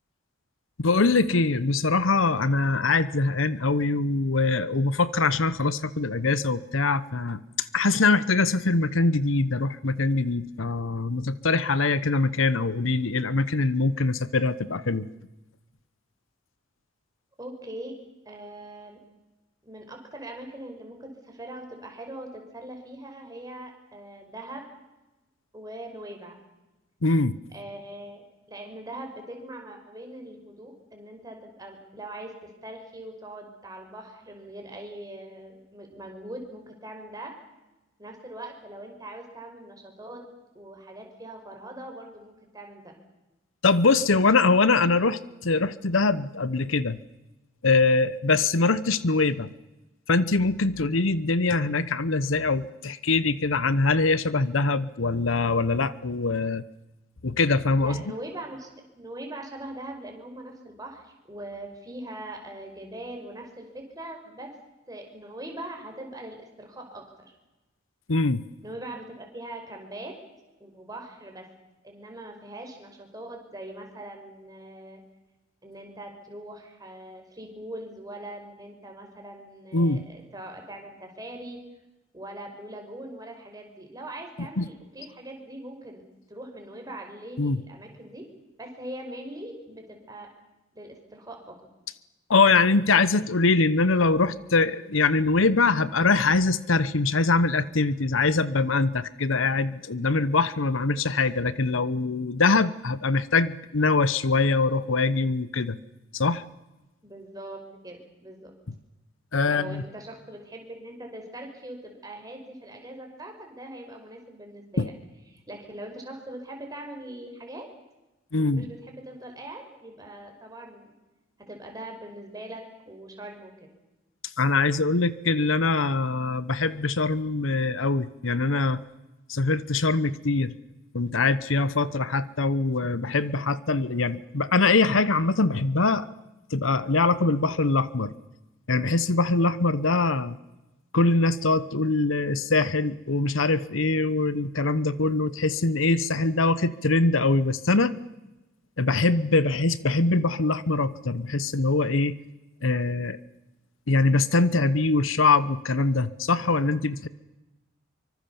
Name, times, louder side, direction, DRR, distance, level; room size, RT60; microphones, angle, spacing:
voice 1, 0.8-15.1 27.0-27.3 43.6-47.0 47.6-49.5 50.1-56.6 57.2-58.0 68.1-68.4 79.7-80.0 84.6-84.7 87.4-87.6 92.3-105.8 106.1-106.4 109.3-109.8 114.8-114.9 118.3-118.7 124.4-128.8 129.3-130.6 130.9-136.1 136.5-138.1 138.7-140.4 140.9-147.9 148.8-152.1 152.6-153.2 153.9-157.1, left 3 dB, 80° left, 16 dB, 1.0 m, -23 dB
voice 2, 17.4-17.9 18.3-19.0 19.6-24.7 25.5-26.4 27.5-37.3 38.0-40.2 40.5-42.9 57.8-58.7 58.9-64.6 64.9-67.1 68.6-70.2 70.6-71.5 71.8-75.0 75.6-81.6 82.1-86.0 86.3-88.3 88.6-90.3 90.7-91.6 107.0-108.5 109.4-114.9 115.3-117.7 118.4-120.9 121.4-123.7, right 1 dB, 20° right, 3 dB, 5.2 m, -41 dB
25.0 x 24.5 x 7.1 m, 1.0 s
head